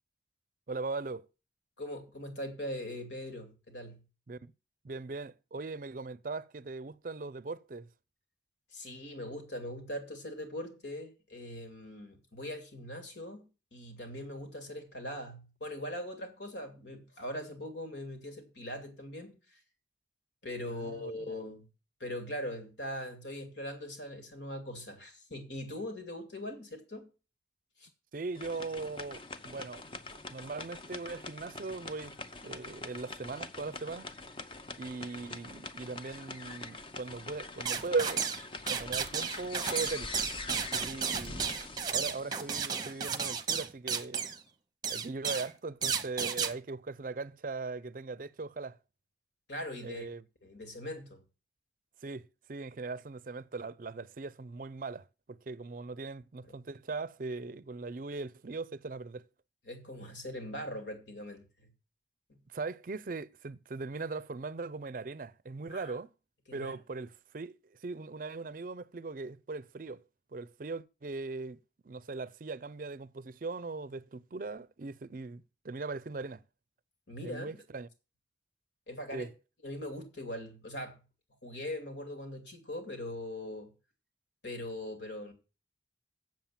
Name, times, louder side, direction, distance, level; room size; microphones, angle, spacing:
voice 1, 0.7-1.3 4.3-4.5 4.8-7.9 20.7-21.4 28.1-29.8 30.3-32.1 32.4-34.1 34.8-38.2 38.7-40.1 40.7-41.5 41.9-44.3 44.9-48.8 49.8-50.2 52.0-59.3 62.5-66.1 66.5-70.0 70.3-71.6 71.8-76.4 77.2-77.9 79.1-79.3, right 3 dB, 50° right, 0.5 m, -39 dB
voice 2, 1.8-4.0 8.7-19.6 20.4-21.7 22.0-27.1 27.8-27.9 49.5-50.1 50.4-51.2 59.7-61.7 65.7-65.9 66.5-66.7 77.1-77.5 78.9-79.3 79.6-81.0 81.4-83.7 84.4-85.3, left 1 dB, 80° left, 2.7 m, -41 dB
sound 1, 28.3-43.2, left 3 dB, 30° left, 0.7 m, -44 dB
sound 2, 37.7-38.4 38.7-44.4 44.8-45.5 45.8-46.5, right 6 dB, 25° right, 0.8 m, -33 dB
7.6 x 7.3 x 7.3 m
head